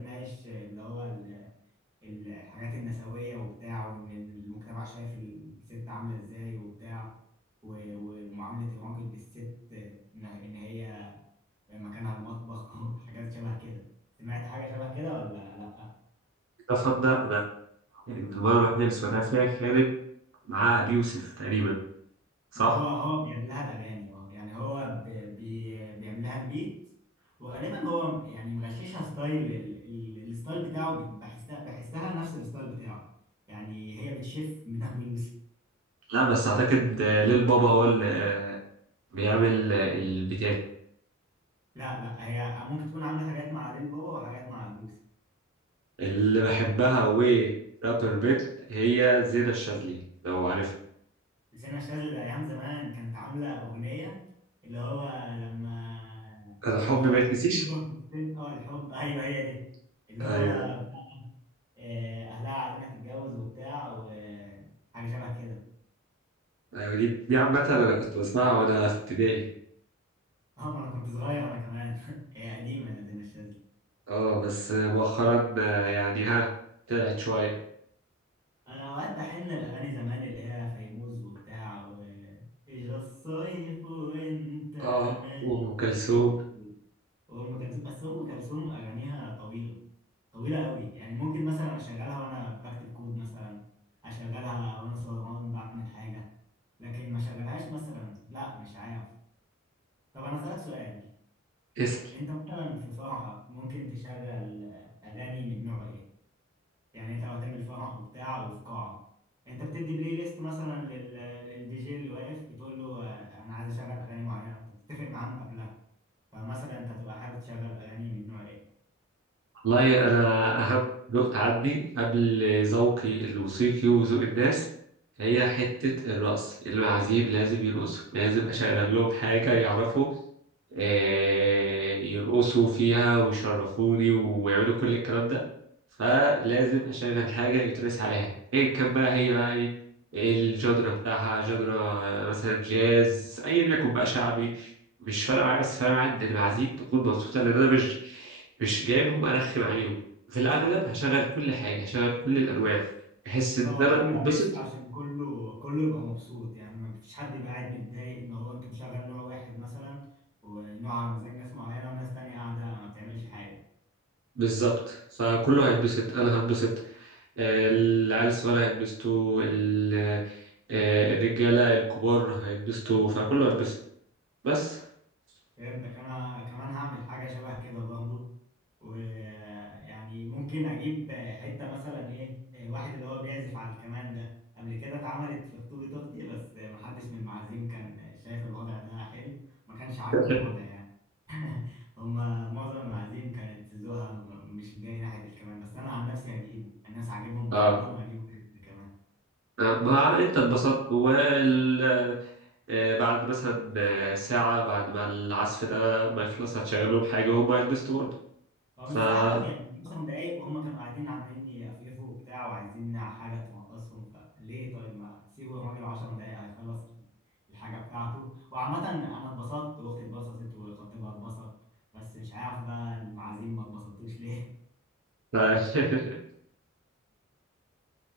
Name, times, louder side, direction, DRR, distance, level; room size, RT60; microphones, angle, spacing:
voice 1, 0.0-1.5 2.0-7.1 7.6-11.2 11.7-13.9 14.2-15.9 22.5-26.8 27.4-33.1 33.5-35.3 41.7-44.9 51.5-54.2 54.6-59.7 60.1-61.3 61.8-65.6 70.6-73.6 78.7-85.6 86.4-86.7 87.3-89.8 90.3-93.6 94.0-96.3 96.8-99.1 100.1-101.1 102.1-106.0 106.9-109.0 109.4-115.7 116.3-118.6 153.6-160.1 160.4-163.6 175.6-178.3 178.8-190.8 191.3-198.9 208.8-217.0 217.5-221.5 221.9-224.5, left 1 dB, 20° right, -6 dB, 1.0 m, -37 dB
voice 2, 16.7-17.4 18.1-19.9 20.5-21.8 22.5-22.7 36.1-38.6 39.1-40.6 46.0-47.5 47.8-50.7 56.6-57.6 60.2-60.6 66.7-69.5 74.1-76.5 76.9-77.6 84.8-86.4 101.8-102.0 119.6-120.8 121.1-124.7 125.2-130.1 130.7-135.4 136.0-139.7 140.1-144.7 145.0-150.0 150.3-152.8 153.3-154.5 164.4-170.4 170.7-173.7 174.4-174.8 190.1-190.4 197.5-197.8 199.6-202.1 202.7-208.1 208.9-209.4 225.3-226.2, right 3 dB, 70° right, -3 dB, 0.5 m, -25 dB
3.0 x 2.3 x 2.2 m, 0.68 s
head